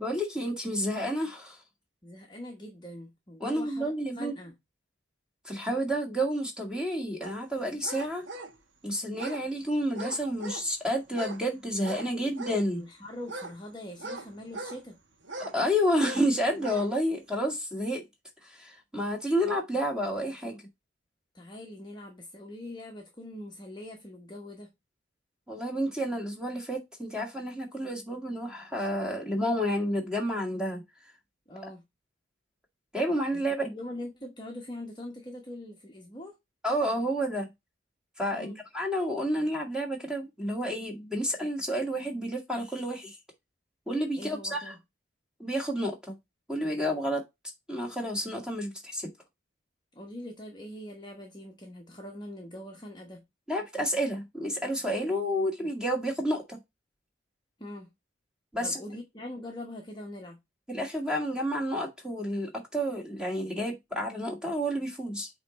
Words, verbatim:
بقولك ايه، انتي مش زهقانة؟ زهقانة جدا وانا والجو حر والله برضه. خانقة. في الحر ده الجو مش طبيعي، انا قاعدة بقالي ساعة مستنية العيال يجوا من المدرسة ومش قادرة، بجد زهقانة جدا. حر وفرهدة يا شيخة، ماله الشتا. ايوه مش قادرة والله، خلاص زهقت. ما تيجي نلعب لعبة او اي حاجة؟ تعالي نلعب، بس قوليلي لعبة تكون مسلية في الجو ده. والله يا بنتي، انا الاسبوع اللي فات انتي عارفة ان احنا كل اسبوع بنروح آه لماما، يعني بنتجمع عندها. اه. لعبوا معانا ده لعبة. اليوم اللي انتوا بتقعدوا فيه عند طنط كده طول في الأسبوع؟ اه اه، هو ده. اه. فاتجمعنا وقلنا نلعب لعبة كده، اللي هو ايه، بنسأل سؤال واحد بيلف على كل واحد، واللي ايه بيجاوب هو طيب؟ صح بياخد نقطة، واللي بيجاوب غلط ما خلاص النقطة مش بتتحسب له. قوليلي طيب، ايه هي اللعبة دي؟ يمكن هتخرجنا من الجو الخانقة ده. لعبة أسئلة، بيسألوا سؤال واللي بيجاوب بياخد نقطة. مم. طب بس قوليلي، تعالي نجربها كده ونلعب. في الآخر بقى بنجمع النقط، والأكتر يعني اللي جايب أعلى نقطة هو اللي بيفوز.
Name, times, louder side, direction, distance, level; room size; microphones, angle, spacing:
voice 1, 0.0-1.6 3.4-4.3 5.4-8.3 8.8-12.8 15.4-18.0 18.4-20.6 25.5-30.8 32.9-33.7 36.6-37.5 38.2-43.2 43.9-44.8 45.4-46.2 46.5-47.2 47.7-49.1 53.5-56.6 58.5-58.8 60.7-65.3, equal, 5° right, 1.9 m, -30 dB
voice 2, 2.0-4.5 12.7-15.0 21.3-24.7 31.5-31.8 33.3-36.3 38.3-38.6 44.1-44.8 49.9-53.2 57.6-57.9 58.6-60.4, left 1 dB, 20° left, 1.0 m, -42 dB
sound 1, 7.2-7.4 7.8-8.6 9.1-9.5 9.9-10.7 11.1-11.4 11.8-12.7 13.2-14.8 15.2-15.6 15.9-16.3 16.6-16.9 17.3-17.4, right 2 dB, 70° right, 1.2 m, -40 dB
8.1 x 3.2 x 4.1 m
head